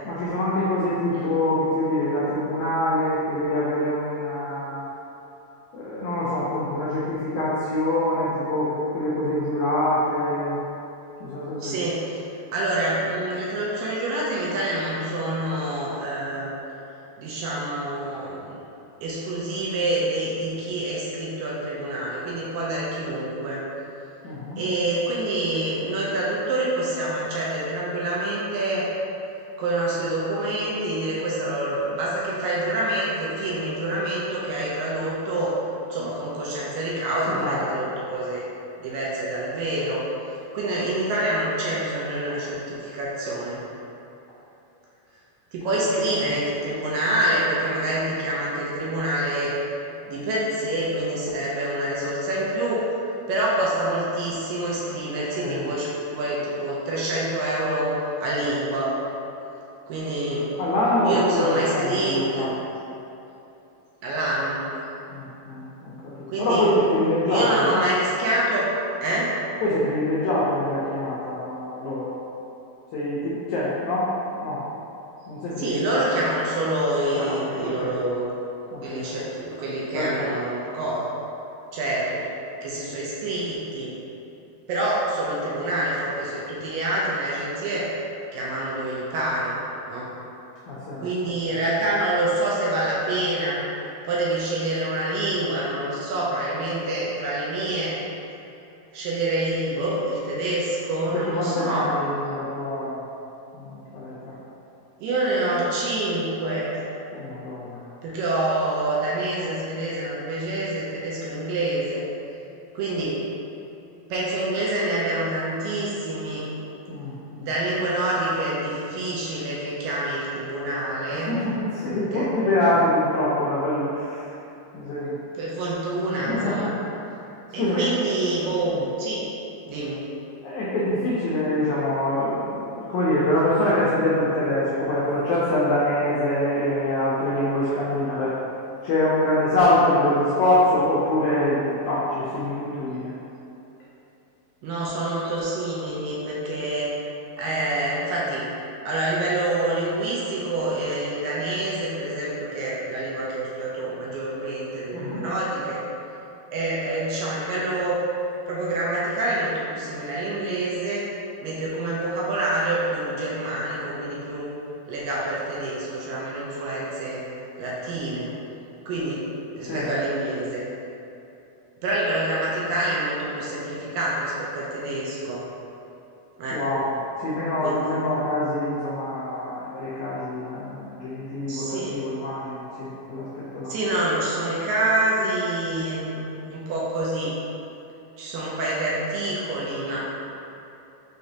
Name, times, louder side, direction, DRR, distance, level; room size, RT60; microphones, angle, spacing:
voice 1, 0.0-4.9 5.7-10.6 11.2-11.7 24.2-24.6 37.4-37.8 45.6-45.8 55.4-55.7 60.6-62.6 65.1-66.1 66.4-67.8 69.6-72.2 72.9-74.1 74.4-74.6 75.3-75.8 77.1-77.9 78.7-79.3 79.9-80.3 90.7-91.1 101.3-103.0 103.5-104.4 107.1-107.8 116.9-117.5 121.1-124.3 124.7-125.1 126.1-126.7 127.0-127.1 127.6-127.8 128.7-128.8 130.4-138.3 138.8-143.1 154.9-155.2 169.6-169.9 176.5-183.7, left 1 dB, 85° left, -8 dB, 1.6 m, -25 dB
voice 2, 11.6-12.2 12.5-16.5 17.2-18.6 19.0-23.6 24.6-28.9 29.6-35.6 35.9-38.4 38.8-40.0 40.5-43.6 45.5-49.5 50.1-53.0 53.3-57.9 58.2-59.0 59.9-60.5 61.0-62.5 64.0-64.7 66.3-66.7 67.3-68.7 69.0-69.3 75.6-78.3 78.8-81.0 81.7-82.3 82.6-83.9 84.7-87.9 88.3-89.6 89.9-90.1 91.0-93.6 94.0-98.0 98.9-101.9 105.0-107.0 108.0-112.1 112.7-113.2 114.1-116.5 117.4-121.4 122.1-122.5 125.4-126.7 127.5-129.3 129.7-130.0 144.6-147.0 147.4-148.5 148.9-155.8 156.5-158.0 158.5-161.0 161.4-164.5 164.9-167.2 167.6-168.3 168.9-169.2 169.5-170.7 171.8-175.5 176.4-176.6 177.6-177.9 181.5-182.0 183.7-186.2 186.5-187.3 188.2-190.0, right 1 dB, 80° right, -6 dB, 2.2 m, -26 dB
5.8 x 3.2 x 2.7 m, 2.9 s
omnidirectional pair, 4.2 m